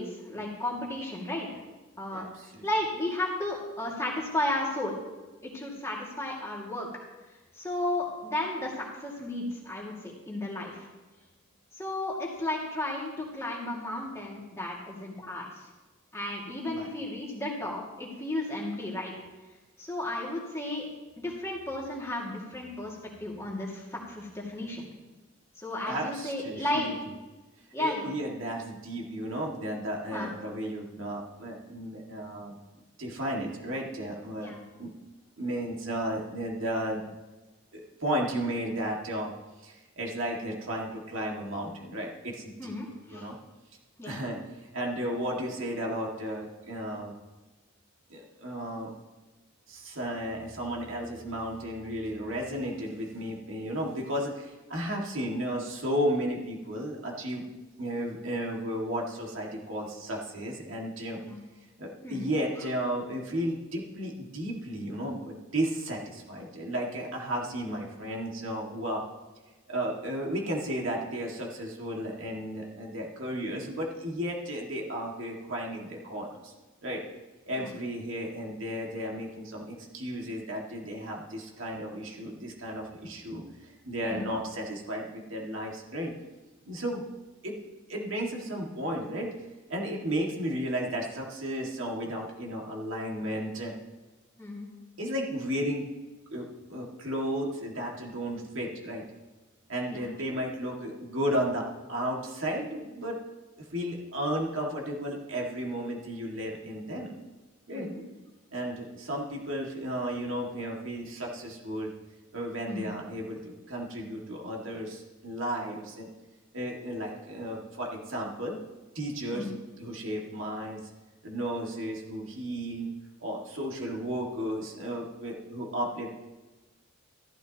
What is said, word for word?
ways, like competition, right? Uh, like we have to uh, satisfy our soul. It should satisfy our work. So then the success leads, I would say, in the life. So it's like trying to climb a mountain that isn't ours. And even if we reach the top, it feels empty, right? So I would say different person have different perspective on this success definition. So as you say, like, Absolutely. yeah, Eh, Yeah, that's deep, you know, the, the, uh, huh, the way you uh, uh, define it, right? Uh, uh, yeah, means uh, the, the point you made that uh, it's like uh, trying to climb a mountain, right? It's deep, hmm, you know. yeah, And uh, what you said about uh, uh, uh, so- someone else's mountain really resonated with me, you know, because I have seen uh, so many people achieve uh, uh, what society calls success, and yeah, uh, hmm, yet uh, feel deeply, deeply, you know, dissatisfied. Like I have seen my friends uh, who are uh, uh, we can say that they are successful in their careers, but yet they are uh, crying in their corners, right? yeah, Every here and there, they are making some excuses that they they have this kind of issue, this kind of issue. They are hmm, not satisfied with their lives, right? So it it brings up some point, right? And it makes me realize that success uh, without you know alignment uh, hmm, is like wearing uh, uh, clothes that don't fit, right? And uh, yeah, they might look good on the outside, but feel uncomfortable every moment you live in them. Right? hmm, And some people, uh, you know, you know, feel successful uh, when they are hmm, able to contribute to others' lives. Uh, uh, like, uh, for example, teachers hmm, who shape minds, nurses who heal, or social workers uh, who uplift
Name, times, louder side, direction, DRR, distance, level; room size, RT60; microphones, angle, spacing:
voice 1, 0.0-1.6 2.0-2.2 2.6-5.0 5.4-6.9 7.6-10.9 11.8-15.7 16.1-19.1 19.8-20.9 21.2-24.9 25.6-26.9 27.7-28.1 30.1-30.3 34.4-34.6 42.6-43.3 44.0-44.2 61.2-61.4 62.0-62.3 77.5-77.7 84.0-84.3 94.4-94.7 99.9-100.1 107.7-108.0 112.7-112.9 119.3-119.5, left 1 dB, 15° left, -3 dB, 2.2 m, -34 dB
voice 2, 2.1-2.7 16.6-16.9 25.8-26.9 27.8-32.6 33.0-34.5 34.8-34.9 35.4-37.0 37.7-39.3 39.6-42.8 43.1-43.4 44.1-44.4 44.7-47.1 48.1-48.9 49.7-57.4 57.8-61.2 61.8-69.0 69.7-76.5 76.8-77.0 77.5-86.1 86.7-87.0 87.4-87.6 87.9-89.3 89.7-93.7 95.0-95.9 96.3-99.0 99.7-103.2 103.6-107.1 107.7-107.9 108.5-111.9 112.3-116.1 116.5-118.6 118.9-119.5 119.8-120.8 121.2-122.9 123.2-126.1, equal, 70° right, -1 dB, 2.1 m, -34 dB
14.0 x 12.5 x 3.0 m, 1.2 s
head